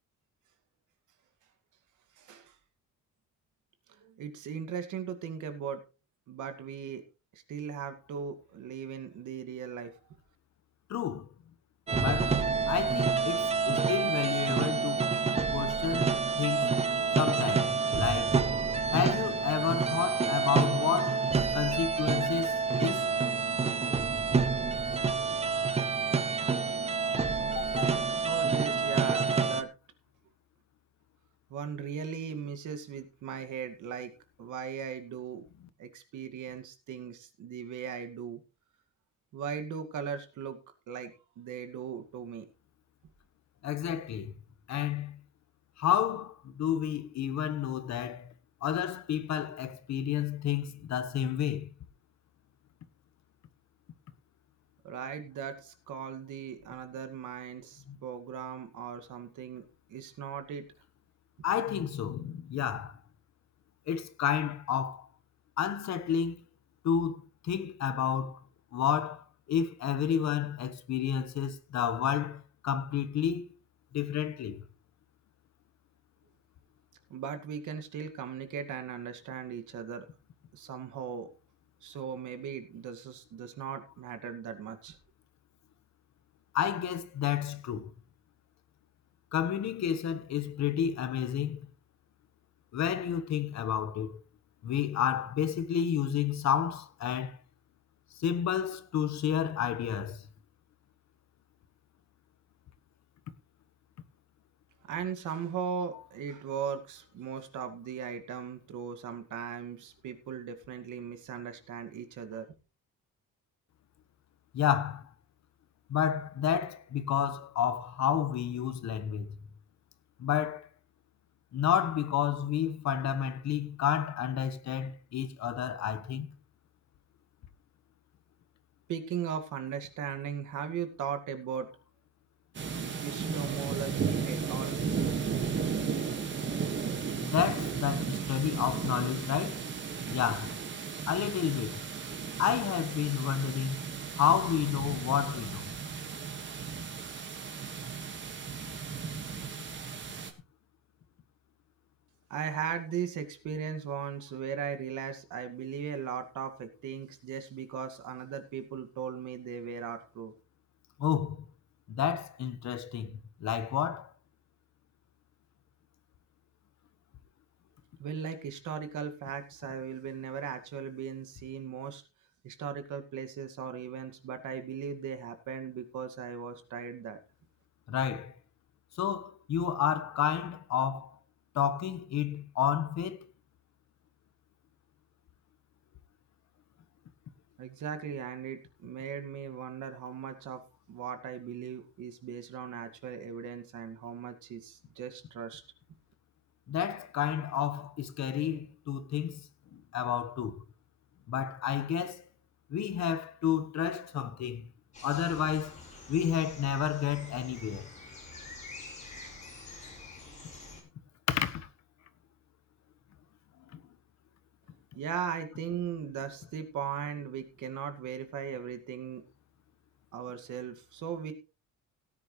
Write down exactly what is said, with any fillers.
It's interesting to think about, but we still have to live in the real life. True, but I think it's still valuable to question things sometimes. Like, have you ever thought about what consequences is? Oh, yes, yeah, that one really messes with my head, like why I do experience things the way I do. Why do colors look like they do to me? Exactly. And how do we even know that others people experience things the same way? Right, that's called the another mind's program or something. Is not it? I think so. Yeah. It's kind of unsettling to think about what if everyone experiences the world completely differently. But we can still communicate and understand each other somehow, so maybe it does does not matter that much. I guess that's true. Communication is pretty amazing when you think about it. We are basically using sounds and symbols to share ideas. And somehow it works most of the item through. Sometimes people definitely misunderstand each other. Yeah, but that's because of how we use language. But not because we fundamentally can't understand each other, I think. Speaking of understanding, have you thought about epistemology at all? That's the study of knowledge, right? Yeah, a little bit. I have been wondering how we know what we know. I had this experience once where I realized I believe a lot of things just because another people told me they were are true. Oh, that's interesting. Like what? Well, like historical facts, I will be never actually been seen most historical places or events, but I believe they happened because I was tried that. Right. So you are kind of talking it on faith? Exactly, and it made me wonder how much of what I believe is based on actual evidence and how much is just trust. That's kind of scary to think about too. But I guess we have to trust something, otherwise, we had never get anywhere. Yeah, I think that's the point. We cannot verify everything ourselves, so we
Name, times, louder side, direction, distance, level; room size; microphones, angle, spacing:
voice 1, 2.2-2.5 4.0-5.8 6.3-7.1 7.3-10.0 28.3-29.7 31.5-34.1 34.4-35.4 35.8-38.4 39.3-40.6 40.9-42.5 54.8-60.7 77.1-80.1 80.5-81.3 81.8-85.0 104.9-112.5 128.9-131.7 132.8-134.8 152.3-160.3 168.0-172.0 172.4-177.2 187.6-190.6 190.9-195.6 215.0-219.2 220.1-221.3, right 7 dB, 70° right, 2.2 m, -38 dB
voice 2, 10.9-11.3 12.0-12.4 12.7-15.1 15.5-16.1 16.4-16.7 17.2-18.4 18.9-23.1 27.5-27.9 43.6-44.3 44.7-45.2 45.8-48.3 48.6-51.7 57.9-58.0 61.4-63.0 63.9-65.1 65.6-66.4 66.8-68.4 68.7-73.5 73.9-74.6 86.5-87.9 89.3-91.6 92.7-94.2 94.6-97.4 98.1-100.3 114.5-115.1 115.9-119.4 120.2-120.7 121.5-126.3 137.2-139.6 140.1-140.6 141.1-141.8 142.4-143.8 144.2-145.6 161.0-161.5 161.9-164.1 177.9-178.3 178.9-181.2 181.5-183.3 196.7-200.6 201.3-202.2 202.7-204.7 205.0-205.8 206.1-207.9 211.3-211.7 213.7-213.8, left 9 dB, 60° left, 1.4 m, -30 dB
bagpipe-victory, 11.9-29.6, right 5 dB, 20° right, 0.8 m, -28 dB
sound 1, 132.5-150.3, right 6 dB, 35° right, 1.9 m, -35 dB
sound 2, 204.9-210.8, left 3 dB, 20° left, 4.7 m, -47 dB
17.5 x 9.8 x 3.3 m
cardioid pair, 160°, 32 cm